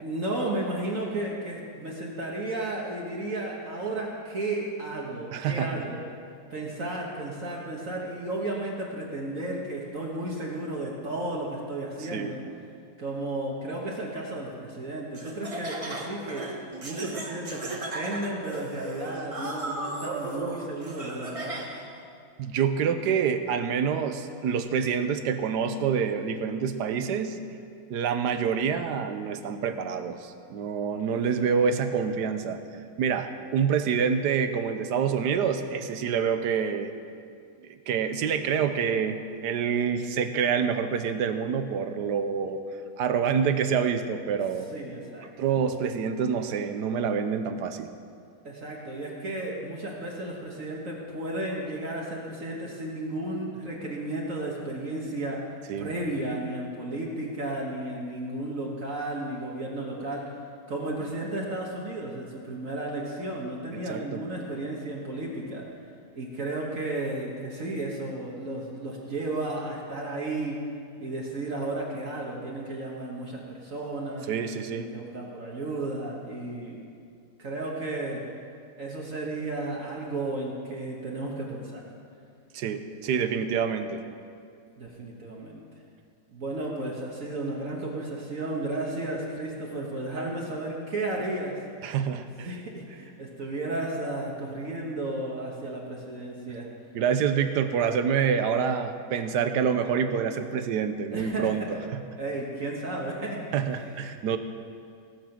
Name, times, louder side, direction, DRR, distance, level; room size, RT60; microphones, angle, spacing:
voice 1, 0.0-6.0 6.5-12.4 13.0-16.4 16.8-21.7 31.1-31.5 44.7-45.3 48.4-55.5 55.8-60.3 60.7-65.7 66.1-70.6 71.0-74.3 74.7-76.8 77.4-78.2 78.8-81.8 84.8-85.6 86.3-91.6 92.4-96.7 101.1-101.8 102.2-103.4, right 2 dB, 55° right, -3 dB, 1.7 m, -33 dB
voice 2, 5.3-5.8 12.0-12.3 22.4-27.4 27.9-32.6 33.0-36.9 37.6-42.6 43.0-44.7 45.2-47.9 55.7-55.9 63.7-64.2 74.3-74.9 82.5-84.0 91.8-92.5 96.9-101.6 101.9-102.0 103.5-104.4, right 7 dB, 80° right, 9 dB, 1.3 m, -27 dB
Laughter, 15.1-22.0, right 2 dB, 25° right, 0.8 m, -36 dB
17.5 x 7.2 x 5.9 m, 2.4 s
omnidirectional pair, 1.8 m